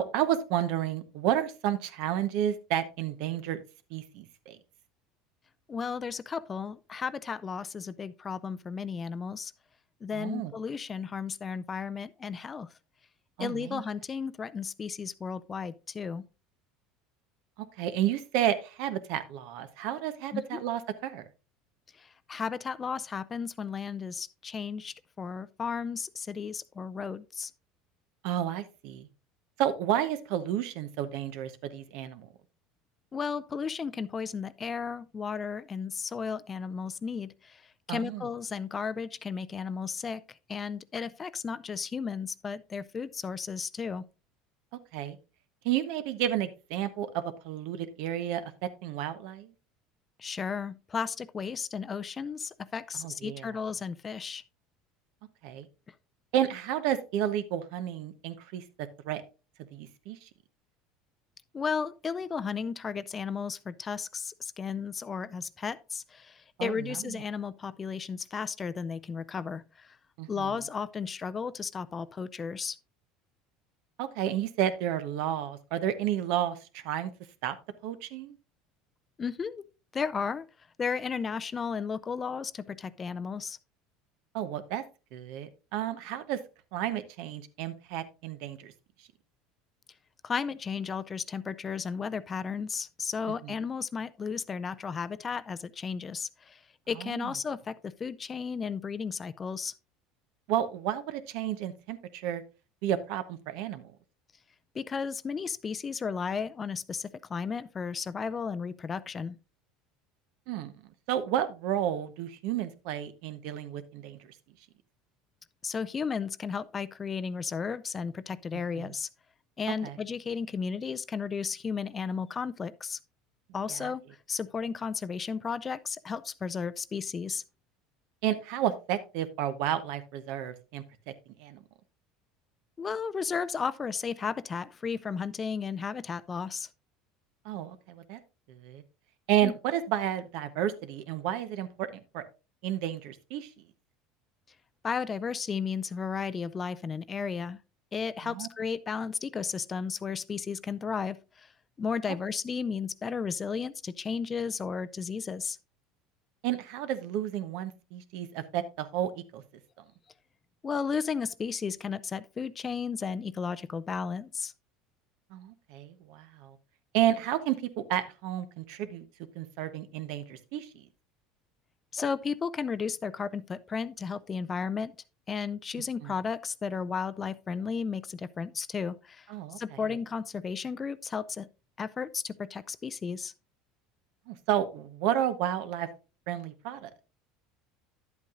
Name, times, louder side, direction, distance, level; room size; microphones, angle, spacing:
voice 1, 0.0-3.6 3.9-4.6 10.1-10.5 13.4-13.8 17.8-21.2 28.2-29.1 29.6-32.3 37.9-38.3 44.9-45.2 45.6-49.5 53.0-53.5 55.4-55.7 56.3-59.2 59.7-60.3 66.6-67.2 70.2-70.5 74.0-77.1 77.4-77.5 77.8-78.4 84.3-84.8 85.1-86.4 86.7-88.7 93.4-93.5 97.0-97.3 100.5-102.4 102.8-103.9 110.5-110.8 111.1-114.2 118.8-118.9 119.8-120.0 123.7-123.9 128.2-130.8 131.4-131.6 137.4-138.2 138.5-138.8 139.3-141.9 142.1-142.2 142.6-143.5 148.2-148.5 156.4-159.4 165.3-166.6 166.9-169.1 169.3-170.8 176.0-176.1 179.3-179.8 184.3-185.9 186.3-186.9, right 11 dB, 70° right, 0.9 m, -31 dB
voice 2, 5.7-9.5 10.0-12.7 13.4-16.3 20.3-20.6 22.0-27.5 33.1-44.1 50.2-54.4 61.5-70.0 70.3-72.8 79.2-79.7 79.9-80.5 80.8-83.6 90.2-99.7 104.7-109.4 115.6-119.1 119.6-123.0 123.5-127.4 132.8-136.7 139.4-139.5 144.8-147.6 147.9-151.5 151.8-155.6 160.6-164.5 171.9-175.0 175.3-181.5 181.8-183.3, left 6 dB, 25° left, 0.4 m, -34 dB
10.5 x 8.2 x 2.4 m
supercardioid pair, 120°, 0 cm